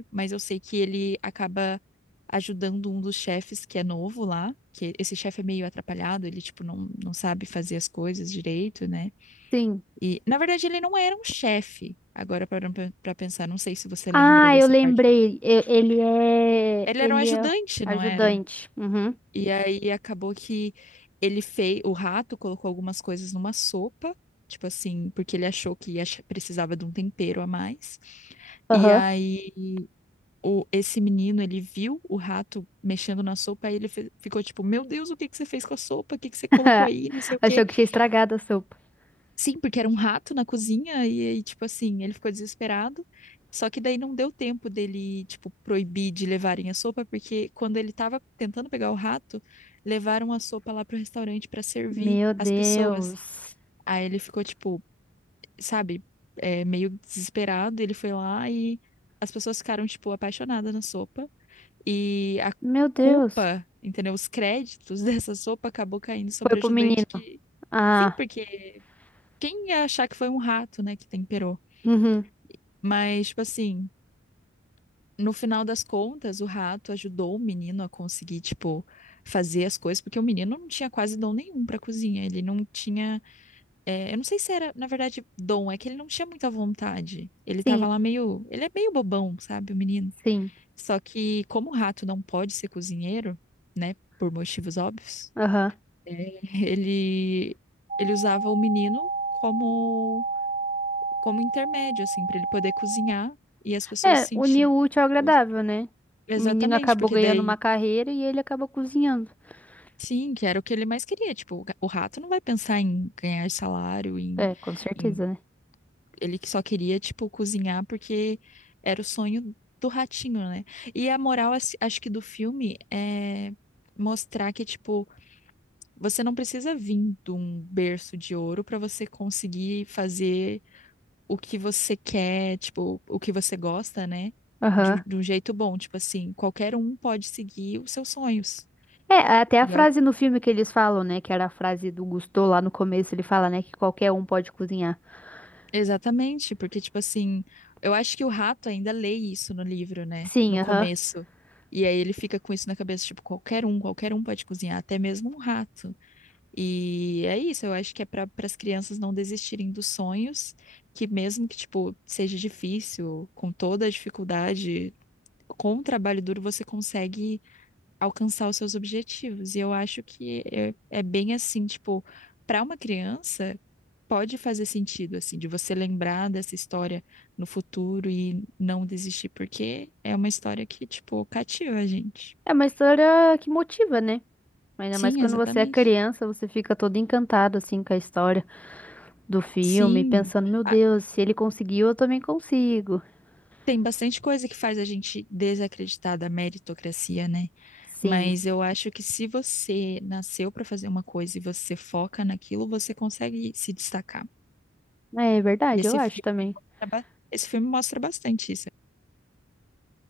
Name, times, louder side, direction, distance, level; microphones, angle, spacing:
voice 1, 0.0-1.8 2.3-9.1 10.0-14.9 16.9-18.4 19.3-24.1 24.6-29.9 30.4-37.6 39.4-45.3 45.7-53.1 53.9-54.8 55.6-56.0 56.4-58.8 59.2-62.5 63.0-67.4 68.0-68.8 69.4-71.6 72.8-73.9 75.2-83.2 83.9-90.1 90.8-93.4 93.8-93.9 94.2-95.3 96.1-97.5 98.0-99.1 99.4-100.2 101.2-103.4 103.6-104.7 105.2-105.3 106.3-107.6 110.0-115.3 116.2-119.5 119.8-123.6 124.0-125.0 126.0-130.8 131.3-134.3 134.8-138.6 139.6-139.9 145.7-151.2 151.7-155.9 156.6-164.9 165.6-167.4 168.0-173.6 174.1-182.3 184.9-185.7 189.6-190.3 190.6-190.8 193.7-204.3 205.7-206.0 206.8-207.0 207.3-208.7, left 2 dB, 40° left, 2.1 m, -28 dB
voice 2, 14.1-17.5 17.9-19.1 28.7-29.0 36.6-36.9 37.2-38.6 52.0-53.2 62.6-63.3 66.4-67.0 67.7-68.1 71.8-72.3 87.7-87.8 90.3-90.5 95.4-95.7 104.0-105.9 106.4-109.3 114.4-115.4 134.6-135.0 139.1-145.5 150.3-150.9 182.5-184.2 184.8-193.0 198.0-198.3 205.1-206.5, equal, 10° left, 2.5 m, -21 dB
sound 1, 97.9-103.1, right 4 dB, 40° right, 5.7 m, -28 dB
head